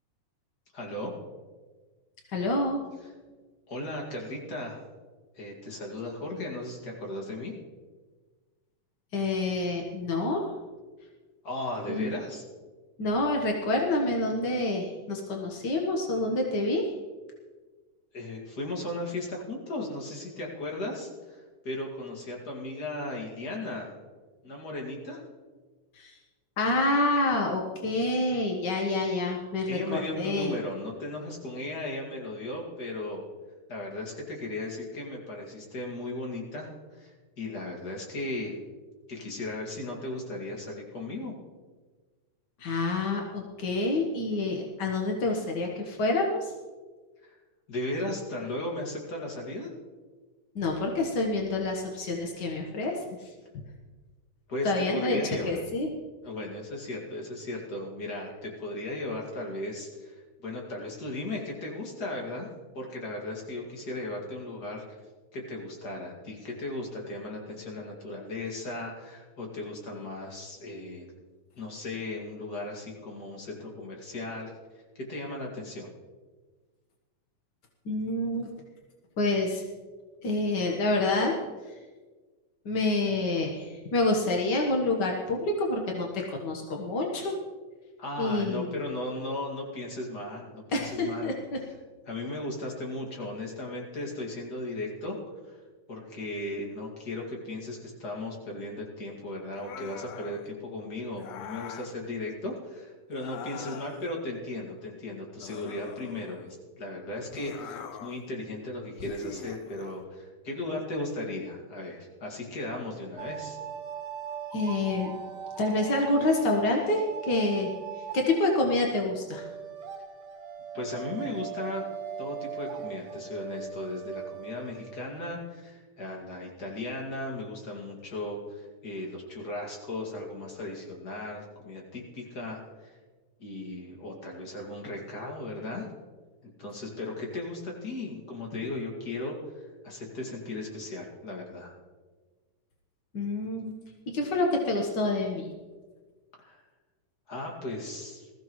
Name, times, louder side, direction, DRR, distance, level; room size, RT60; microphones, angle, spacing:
voice 1, 0.7-1.1 3.7-4.8 5.3-7.5 11.4-12.4 18.1-24.0 24.4-25.2 29.7-33.2 33.7-38.6 39.1-41.3 47.2-47.4 47.7-49.7 54.5-55.6 56.2-62.5 62.7-65.0 65.3-71.1 71.6-74.5 75.0-75.9 88.0-91.3 92.1-95.2 95.4-95.6 95.9-113.6 120.7-121.8 122.2-133.0 133.4-135.9 136.4-141.7 146.4-146.6 147.3-148.3, left 2 dB, 35° left, -1 dB, 2.3 m, -36 dB
voice 2, 2.3-2.8 9.1-10.4 11.9-12.1 13.0-16.9 25.9-26.2 26.6-30.5 42.6-46.5 50.5-53.3 54.6-55.2 55.5-55.9 77.8-78.5 79.2-79.6 80.2-81.3 82.6-87.3 88.2-88.7 90.7-91.3 114.5-115.1 115.6-117.7 118.1-119.5 143.1-143.7 144.1-145.5, left 2 dB, 60° left, 0 dB, 1.1 m, -27 dB
sound 1, 99.5-100.5 101.2-102.0 103.1-104.1 105.4-106.5 107.3-108.3 109.0-110.0, left 8 dB, 75° left, 1.5 m, -43 dB
sound 2, 113.2-119.0 119.3-125.3, right 8 dB, 70° right, 3.1 m, -40 dB
20.5 x 14.5 x 3.1 m, 1.4 s
omnidirectional pair, 3.8 m